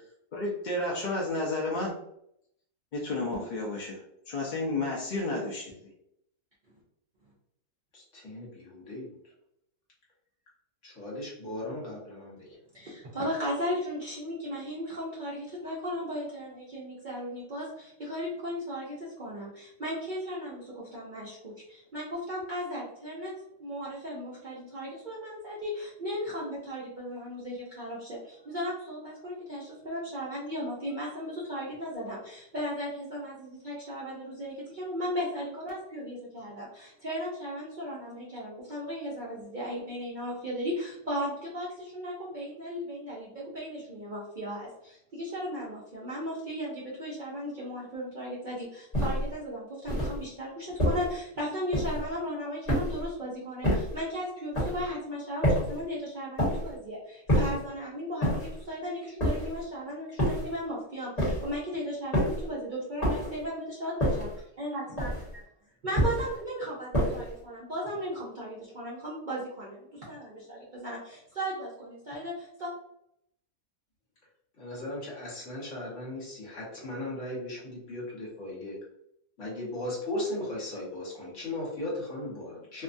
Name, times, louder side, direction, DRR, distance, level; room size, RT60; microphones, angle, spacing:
voice 1, 0.3-1.9 2.9-4.0 4.3-5.9, left 2 dB, 75° left, -2 dB, 0.4 m, -31 dB
voice 2, 7.9-9.0 10.8-12.4 74.6-78.8 79.4-82.8, left 1 dB, 60° left, -5 dB, 1.4 m, -37 dB
voice 3, 12.7-23.3 23.6-64.3 64.6-65.1 65.8-72.7, equal, 50° right, -7 dB, 0.6 m, -36 dB
sound 1, 48.9-49.3 49.9-50.2 50.8-51.2 51.7-52.1 52.7-53.1 53.6-54.0 54.5-54.9 55.4-55.8 56.4-56.7 57.3-57.7 58.2-58.6 59.2-59.6 60.2-60.6 61.2-61.6 62.1-62.5 63.0-63.4 64.0-64.4 65.0-65.4 65.9-66.4 66.9-67.4, equal, 30° left, 1.2 m, -28 dB
2.7 x 2.2 x 2.5 m, 0.74 s
omnidirectional pair, 1.5 m